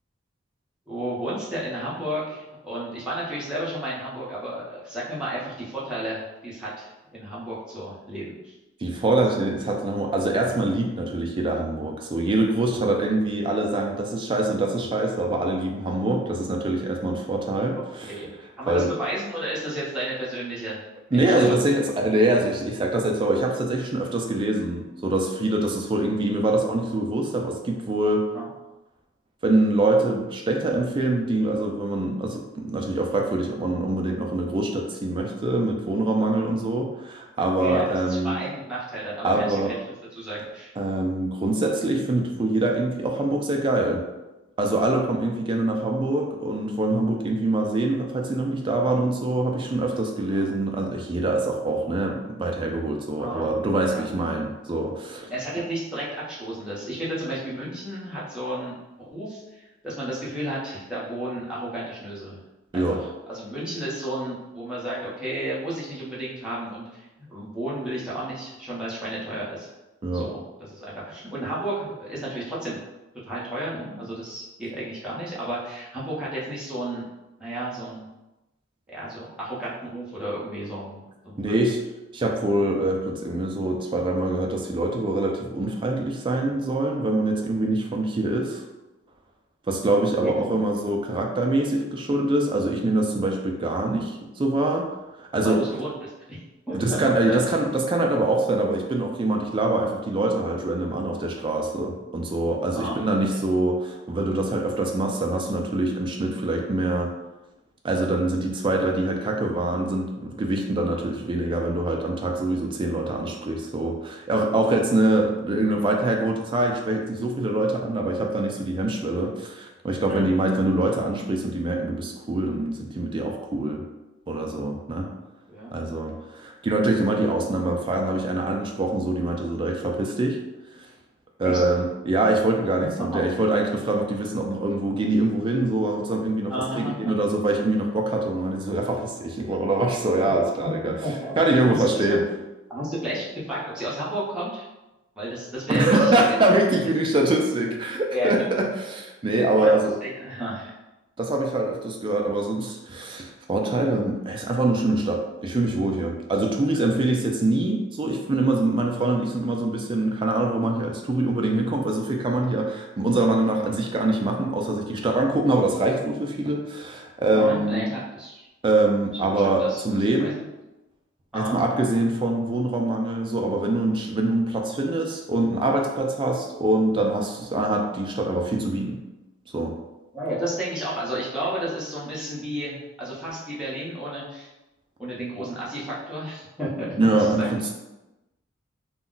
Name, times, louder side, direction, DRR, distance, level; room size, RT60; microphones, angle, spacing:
voice 1, 0.9-8.5 16.0-16.2 18.1-18.3 18.6-20.9 21.1-21.6 28.3-28.5 37.6-39.8 40.1-40.7 50.3-50.4 53.2-53.5 53.8-54.1 55.3-62.4 62.7-69.7 70.1-72.8 73.2-77.0 77.4-78.1 78.9-81.7 90.2-90.5 95.4-96.4 96.7-97.7 102.7-103.4 120.1-120.3 125.0-125.8 131.4-131.6 133.1-133.2 136.5-137.2 140.6-142.3 142.7-144.6 145.2-146.4 148.1-148.3 149.6-150.8 167.3-168.5 169.3-169.8 170.1-170.3 171.3-171.6 180.1-184.5 185.0-187.5, right 1 dB, 5° right, -8 dB, 0.8 m, -32 dB
voice 2, 8.8-18.1 18.7-18.9 21.1-28.3 29.4-38.4 39.2-39.7 40.8-44.0 44.6-55.3 62.7-63.0 70.0-70.3 81.4-81.8 82.1-88.6 89.7-95.6 96.7-107.1 107.8-123.8 124.3-125.1 125.7-130.4 131.4-141.0 141.4-142.2 145.7-149.9 151.2-167.8 168.6-170.4 171.3-179.0 179.5-179.8 187.0-187.7, right 2 dB, 25° right, 2 dB, 0.3 m, -24 dB
2.3 x 2.1 x 3.7 m, 1.0 s
head